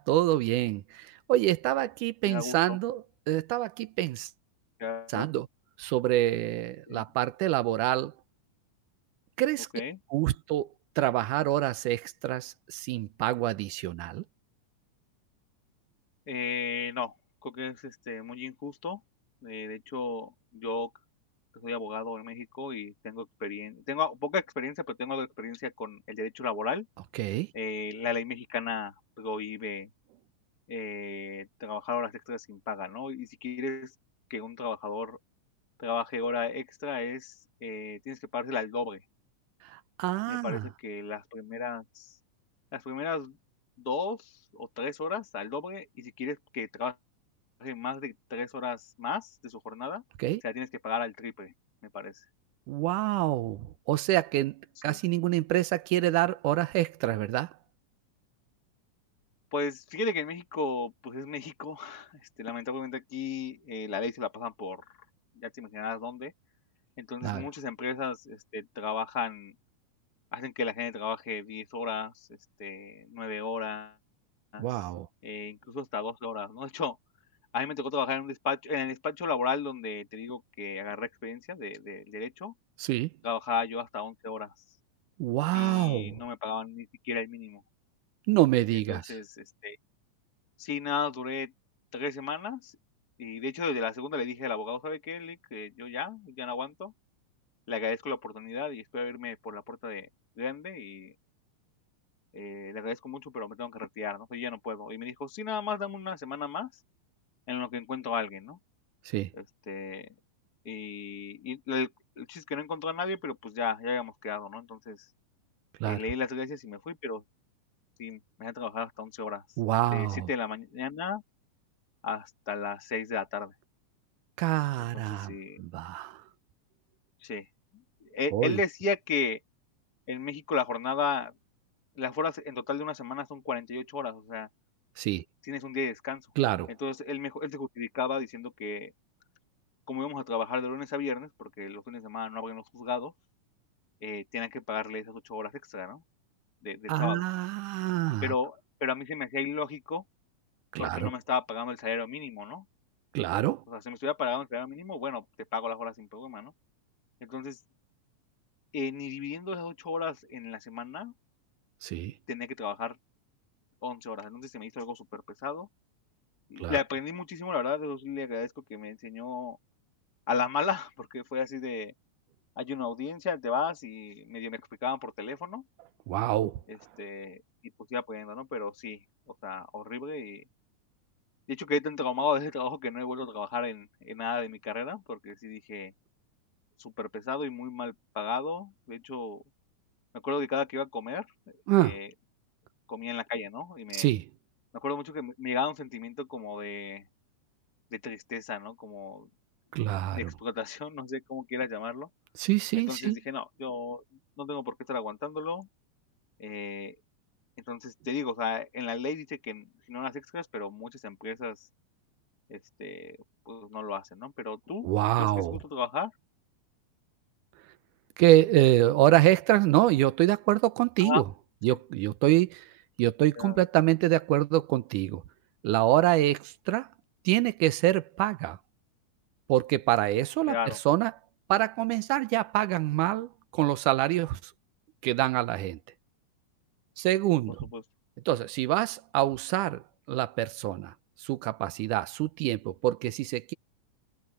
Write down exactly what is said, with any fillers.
Todo bien. Oye, estaba aquí Me da gusto. pensando, eh, estaba aquí Ya, pensando sobre sí, la parte laboral. ¿Crees que es okey. justo trabajar horas extras sin pago adicional? Eh, no, creo que es, este, muy injusto. Eh, de hecho, yo que soy abogado en México y tengo experien tengo poca experiencia, pero tengo algo de experiencia con el derecho laboral. Ok, Eh, la ley mexicana prohíbe, eh, trabajar horas extras sin paga, ¿no? Y si quieres que un trabajador trabaje hora extra es, eh, tienes que pagársela al doble. Me parece Ah, que las primeras las primeras dos o tres horas al doble, y si quieres que trabaje más de tres horas más de su jornada, ok. se la tienes que pagar al triple, me parece. Wow. O sea que Sí. casi ninguna empresa quiere dar horas extras, ¿verdad? Pues, fíjate que en México, pues, es México, este, lamentablemente aquí, eh, la ley se la pasan por ya te imaginarás dónde. Entonces, Claro. muchas empresas, este, trabajan hacen que la gente trabaje diez horas, este, nueve horas, Wow. eh, incluso hasta doce horas, ¿no? De hecho, a mí me tocó trabajar en un despacho en el despacho laboral donde te digo que agarré experiencia de de derecho, Sí. trabajaba yo hasta once horas y no Wow. me pagaban ni siquiera el mínimo. No me digas. Entonces, este, sí, nada, duré tres semanas y, de hecho, desde la segunda le dije al abogado: "¿Sabe qué, Lic? Que yo ya, ya no aguanto, le agradezco la oportunidad y espero irme por la puerta de grande y Eh, le agradezco mucho, pero me tengo que retirar, ¿no? Yo ya no puedo. Y me dijo: "Sí, nada más dame una semana más en lo que encuentro a alguien", ¿no? Sí. Este, y y el el chiste es que no encontró a nadie, pero, pues, ya ya habíamos quedado, ¿no? Entonces, eh, le di Claro. las gracias y me fui, pero sí, me fui a trabajar hasta once horas, de siete de Wow. la mañana hasta las seis de la tarde. Entonces, sí, Caramba. sí. Él él Oye, decía que en México la jornada las horas en total de una semana son cuarenta y ocho horas, o sea, sí, tienes un día de descanso. claro, Entonces, él mejo él se justificaba diciendo que como íbamos a trabajar de lunes a viernes, porque los fines de semana no abren los juzgados, eh, tenían que pagarle esas ocho horas extra, ¿no? De del sábado. Ah, Pero pero a mí se me hacía ilógico, porque no claro, me estaba pagando el salario mínimo, ¿no? claro, O sea, si me estuviera pagando el salario mínimo, bueno, te pago las horas sin problema, ¿no? Entonces, eh, ni dividiendo esas ocho horas en la semana, sí, tenía que trabajar once horas. Entonces, se me hizo algo súper pesado. Y le claro, aprendí muchísimo, la verdad, eso sí le agradezco que me enseñó a la mala, porque fue así de: "Hay una audiencia, te vas", y medio me explicaban por teléfono, guau, este, y pues iba aprendiendo, ¿no? Pero sí, o sea, horrible y de hecho quedé tan traumado de ese trabajo que no he vuelto a trabajar en en nada de mi carrera, porque sí dije: súper pesado y muy mal pagado. De hecho, me acuerdo que cada que iba a comer, ah, eh, comía en la calle, ¿no? Y me sí, me acuerdo mucho que me me llegaba un sentimiento como de de tristeza, ¿no? Como de claro, explotación, no sé cómo quieras llamarlo. sí, sí, Entonces sí, dije: "No, yo no tengo por qué estar aguantándolo". Eh, entonces, te digo, o sea, en la ley dice que n- si no las extras, pero muchas empresas, este, pues, no lo hacen, ¿no? Pero, ¿tú crees que es guau. justo trabajar? Que, eh, horas extras, no, yo estoy de acuerdo Ajá, contigo. Yo yo estoy yo estoy ya, completamente de acuerdo contigo. La hora extra tiene que ser paga. Porque para eso la claro, persona, para comenzar, ya pagan mal con los salarios que dan a la gente. por Segundo, supuesto. entonces, si vas a usar la persona, su capacidad, su tiempo, porque si se quiere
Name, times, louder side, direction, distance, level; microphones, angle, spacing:
voice 1, 0.0-4.3 5.1-5.5 5.8-8.1 9.4-9.7 10.1-10.7 11.0-14.2 27.2-27.5 39.7-40.7 50.2-50.4 52.7-57.5 67.2-67.5 74.6-75.1 82.8-83.1 85.2-86.2 88.3-89.2 109.1-109.3 115.8-116.0 119.6-120.3 124.4-126.2 128.3-128.6 135.0-135.2 136.4-136.7 146.9-148.3 150.7-151.1 153.1-153.6 161.8-162.1 166.6-166.8 176.1-176.6 191.7-192.0 193.9-194.3 199.7-200.3 202.4-203.2 214.8-215.6 218.2-221.2 221.6-222.7 223.0-225.2 225.6-226.9 227.3-228.6 229.5-231.1 231.5-234.4 235.0-235.8 237.0-237.7 238.3-240.9 241.2-243.5, right 16 dB, 90° right, 2.3 m, -26 dB
voice 2, 2.3-2.8 4.8-5.3 6.9-7.0 9.7-10.0 16.3-17.2 17.4-19.0 19.4-20.9 21.6-26.9 27.5-29.9 30.7-33.9 34.3-35.2 35.8-39.0 40.3-42.2 42.7-43.4 43.8-47.0 47.6-50.0 50.4-51.5 51.9-52.2 54.9-55.0 59.5-64.8 65.4-66.3 67.0-69.5 70.3-72.3 72.6-74.0 74.5-74.8 75.2-77.0 77.5-82.5 83.2-84.5 85.5-87.6 88.9-89.8 90.6-91.5 91.9-92.7 93.2-96.9 97.7-100.1 100.4-101.1 102.3-106.7 107.5-108.6 109.3-110.1 110.7-111.9 112.2-115.0 115.8-117.2 118.0-119.4 119.9-121.2 122.0-123.5 125.1-125.6 127.2-127.5 128.1-129.4 130.1-131.3 132.0-134.5 135.4-136.2 136.8-138.9 139.9-143.1 144.0-146.0 146.6-147.2 148.2-150.0 150.8-152.6 153.7-155.2 155.5-156.5 157.2-157.6 158.7-161.1 162.3-163.0 163.8-165.7 166.5-169.6 170.3-171.9 172.6-175.6 176.7-177.4 177.9-179.0 179.4-180.4 181.5-185.9 186.8-189.4 190.2-191.3 191.8-192.1 192.9-194.1 194.7-197.0 197.9-199.3 200.1-202.1 202.9-204.0 204.4-205.7 206.4-207.0 207.7-211.7 212.5-213.2 213.5-214.9 215.2-216.1 221.0-221.2 223.4-223.6 227.4-227.5 230.5-230.8 237.7-237.8, left 5 dB, 35° left, 2.1 m, -34 dB
omnidirectional pair, 3.5 m